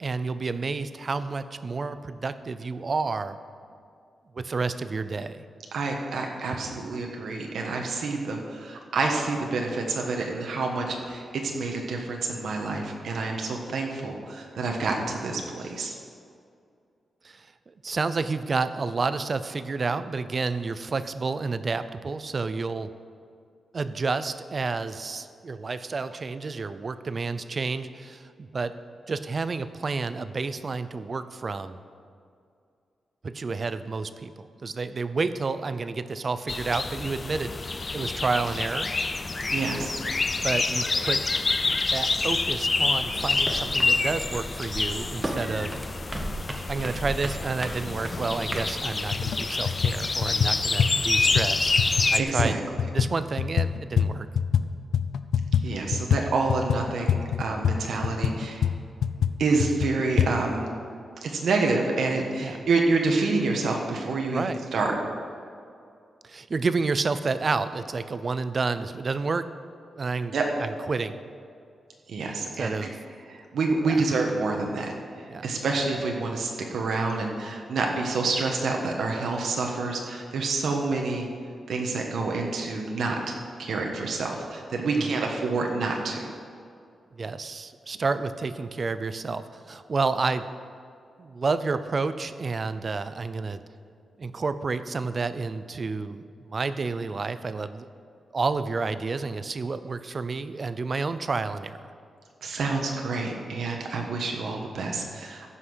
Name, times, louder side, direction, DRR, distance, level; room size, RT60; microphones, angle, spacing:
voice 1, 0.0-3.4 4.4-5.4 17.2-17.5 17.8-22.9 23.7-28.7 29.1-31.8 33.2-37.5 37.9-38.9 40.4-41.2 41.9-45.7 46.7-51.8 52.1-52.6 52.9-54.3 62.4-62.7 64.3-64.7 66.2-69.5 69.9-71.2 72.5-73.0 73.8-74.1 75.3-75.4 85.0-85.2 87.2-90.5 91.2-93.6 94.2-97.9 98.3-101.8, right 4 dB, 35° right, 12 dB, 0.4 m, -30 dB
voice 2, 5.7-15.9 39.5-39.9 52.2-52.6 55.6-58.7 59.4-60.6 61.2-65.0 70.3-70.4 72.1-72.9 73.3-74.9 75.2-81.3 81.7-83.3 83.6-86.3 102.4-105.6, right 3 dB, 70° right, 1 dB, 1.2 m, -28 dB
sound 1, 36.5-52.2, left 3 dB, 25° left, 0.4 m, -27 dB
sound 2, 43.2-48.7, right 1 dB, 15° right, 0.9 m, -36 dB
sound 3, 48.5-48.6 49.1-49.4 49.6-54.7 54.9-60.3, left 7 dB, 90° left, 0.4 m, -26 dB
15.0 x 5.8 x 6.3 m, 2.3 s
wide cardioid pair, 165°, 0 cm